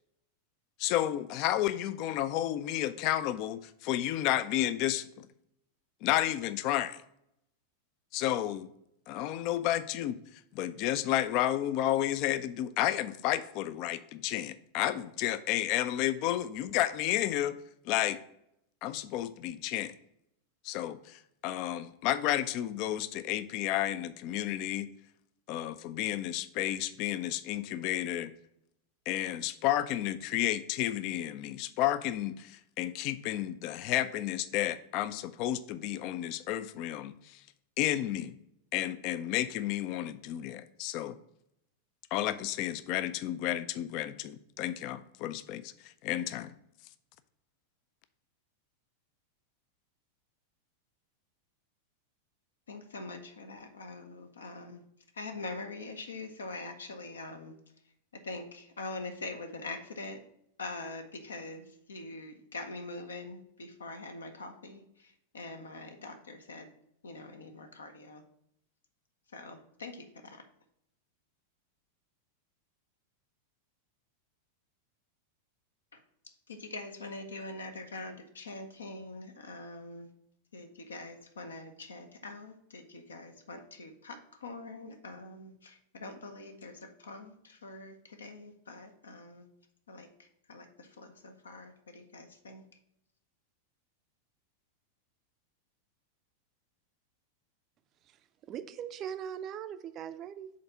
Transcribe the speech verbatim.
So how are you going to hold me accountable for you not being disciplined? Not even trying. So I don't know about you, but just like Raul always had to do, I had to fight for the right to chant. I would tell, hey, Anime Bullet, you got me in here like I'm supposed to be chanting. So um, my gratitude goes to A P I and the community uh, for being this space, being this incubator, and sparking the creativity in me, sparking and keeping the happiness that I'm supposed to be on this earth realm in me, and and making me want to do that. So all I can say is gratitude, gratitude, gratitude. Thank y'all for the space and time. Thanks so much for that, Raoub. Um, I have memory issues, so I actually, um, I think I want to say it was an accident, uh, because you got me moving before I had my coffee, and my doctor said, you know, I need more cardio. So thank you for that. Did you guys want to do another round of chanting? Um, did you guys want to chant out? Did you guys want to popcorn? Um, I don't believe there's a prompt for today, but um, I like I like the flow so far. What do you guys think? We can chant on out if you guys ready.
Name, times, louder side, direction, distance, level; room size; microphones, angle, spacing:
voice 1, 0.8-5.3 6.0-7.0 8.1-8.7 9.1-10.2 10.5-17.5 17.8-18.2 18.8-19.9 20.6-24.9 25.5-28.3 29.1-37.4 37.8-38.4 38.7-41.2 42.1-45.7 46.0-46.5, left 13 dB, 40° left, 0.4 m, -31 dB
voice 2, 52.7-54.8 55.1-57.5 58.1-60.2 60.6-66.7 67.0-68.2 69.3-70.4 75.9-76.0 76.5-80.1 80.5-89.5 89.9-92.6, left 2 dB, 70° left, 0.8 m, -44 dB
voice 3, 98.5-100.5, right 9 dB, 35° right, 0.4 m, -40 dB
5.0 x 4.1 x 5.6 m
figure-of-eight pair, 90°, 0 cm